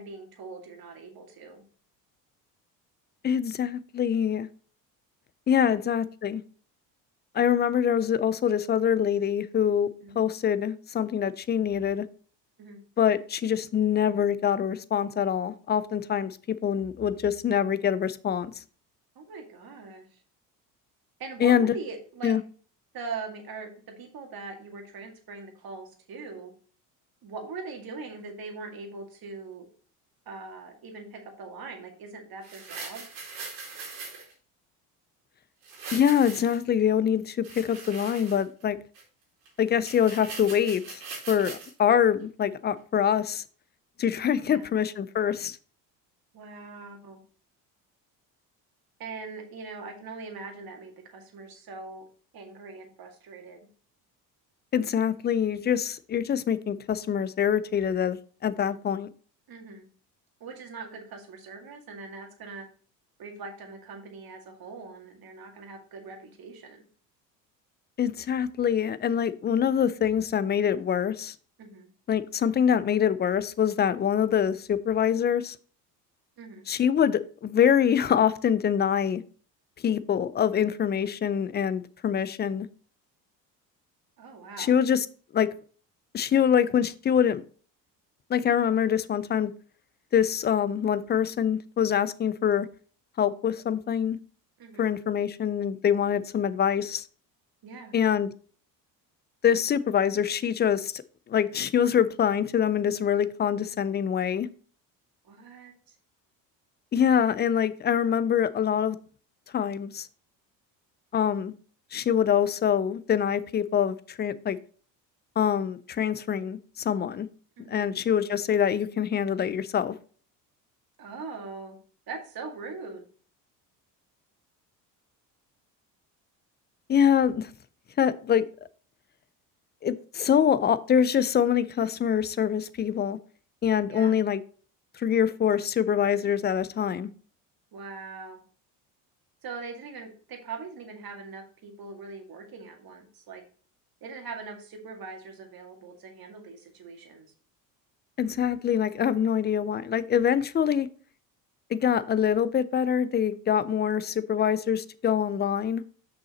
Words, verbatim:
being told you're not able to. Exactly. Yeah, exactly. I remember there was also this other lady who Mhm. posted something that she needed, Mhm. but she just never got a response at all. Oftentimes, people n would just never get a response. Oh my gosh. And what were And the like, yeah. the ma or the people that you were transferring the calls to, what were they doing that they weren't able to, uh, even pick up the line? Like, isn't that their job? Yeah, exactly, they'll need to pick up the line, but, like, I guess they would have to wait for our like, uh, for us to try to get Yeah. permission first. Wow. And, you know, I can only imagine that made the customers so angry and frustrated. Exactly, you just you're just making customers irritated at at that point. Mhm. Which is not good customer service, and then that's gonna reflect on the company as a whole, and they're not gonna have good reputation. Exactly, and, like, one of the things that made it worse Mhm. like, something that made it worse was that one of the supervisors, Mhm. she would very often deny people of information and permission. Oh, She wow. would just, like she would, like when she wouldn't like, I remember this one time, this, um, one person was asking for help with something, for Mhm. information, and they wanted some advice, Yeah. and this supervisor, she just like, she was replying to them in this really condescending way. What? Yeah, and, like, I remember a lot of times, um, she would also deny people of tran like, um, transferring someone, Mhm. and she would just say that you can handle it yourself. Oh, that's so rude. Yeah, yeah, like, it's so aw there's just so many customer service people and Yeah. only, like, three or four supervisors at a time. Wow. So they didn't even they probably didn't even have enough people really working at once. Like, they didn't have enough supervisors available to handle these situations. Exactly, like, I have no idea why. Like, eventually, it got a little bit better, they got more supervisors to go online,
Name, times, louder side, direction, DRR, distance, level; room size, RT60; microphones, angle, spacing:
voice 1, 0.0-1.6 5.6-5.8 10.0-10.2 12.6-12.8 19.2-20.2 21.2-22.4 22.9-26.5 27.2-29.7 30.3-33.0 44.4-44.7 46.3-47.2 49.0-52.1 52.3-53.6 59.5-59.9 60.4-62.7 63.2-66.8 71.6-71.9 76.4-76.7 84.2-84.8 94.6-94.9 97.6-98.0 105.2-105.7 117.6-117.9 121.0-121.8 122.1-123.0 133.9-134.2 137.7-138.4 139.4-143.4 144.0-147.3, right 4 dB, 45° right, 3 dB, 2.0 m, -41 dB
voice 2, 3.2-4.5 5.5-6.4 7.3-9.9 10.2-12.1 13.0-18.5 21.4-21.8 22.2-22.4 35.9-38.8 39.6-41.0 41.3-43.4 44.0-45.6 54.7-59.1 68.0-71.3 72.1-75.6 76.7-79.2 79.8-82.7 84.6-85.1 85.3-85.5 86.1-87.4 88.3-89.5 90.1-92.7 93.2-94.2 94.8-97.1 97.9-98.3 99.4-101.0 101.3-104.5 106.9-109.0 109.5-110.1 111.1-111.5 111.9-114.6 115.4-117.3 117.7-120.0 126.9-127.5 128.0-128.5 129.8-133.2 133.6-134.4 135.0-137.1 148.2-150.9 151.7-155.8, left 8 dB, 25° left, 16 dB, 0.4 m, -25 dB
sound 1, 32.4-34.3 35.6-36.7 37.2-38.6 38.9-39.0 39.5-39.6 39.8-41.7 42.2-42.3, right 4 dB, 85° right, 2.3 m, -41 dB
6.2 x 5.7 x 4.1 m, 0.42 s
hypercardioid pair, 65°, 50 cm